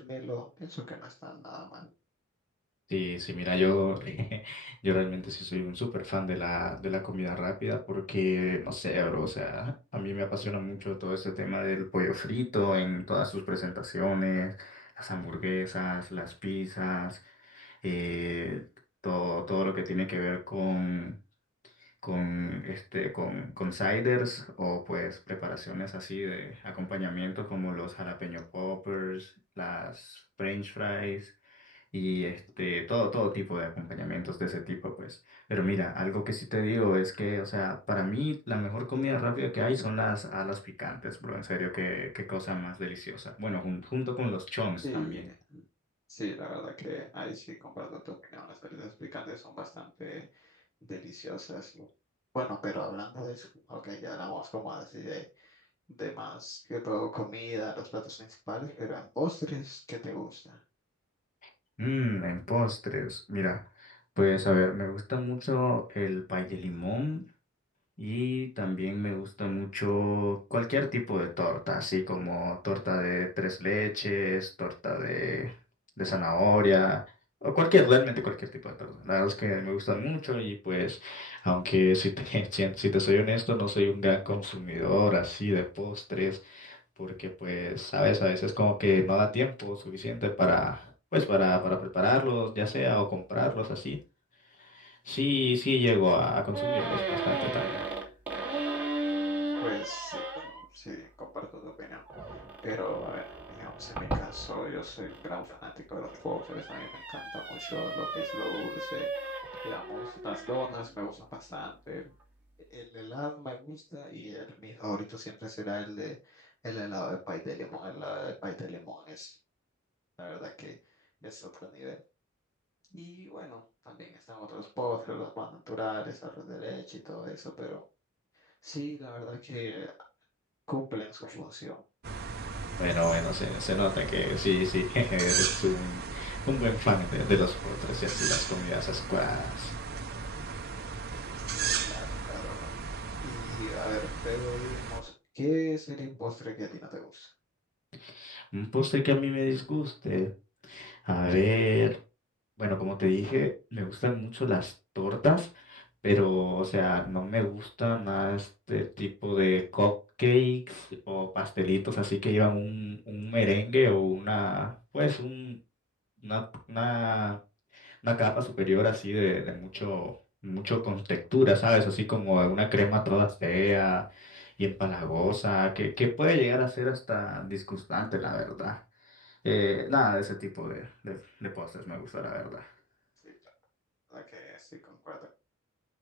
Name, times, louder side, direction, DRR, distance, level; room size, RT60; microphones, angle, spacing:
voice 1, 0.0-1.9 44.8-45.2 45.5-45.6 46.1-50.6 50.9-51.9 52.3-60.6 99.6-112.0 112.7-119.4 120.2-120.8 121.2-122.0 123.0-127.8 128.4-129.9 130.7-131.8 141.5-147.3 183.2-183.3 184.1-185.3, left 1 dB, 15° left, -2 dB, 1.5 m, -39 dB
voice 2, 2.9-17.2 17.4-18.6 19.0-21.1 22.0-29.3 29.6-31.3 31.6-45.2 61.8-67.2 68.0-75.5 76.0-77.0 77.4-94.0 94.6-97.8 132.8-139.7 148.0-150.3 150.6-152.0 152.6-159.9 160.2-165.6 166.2-166.4 166.7-167.4 167.7-170.1 170.4-178.8 179.1-182.7, left 2 dB, 40° left, 2 dB, 2.4 m, -29 dB
sound 1, 96.5-100.7 102.1-105.3 105.9-110.8, right 3 dB, 10° right, 3.0 m, -35 dB
sound 2, 132.0-145.0, right 6 dB, 50° right, 0.9 m, -35 dB
11.0 x 4.6 x 3.4 m, 0.28 s
head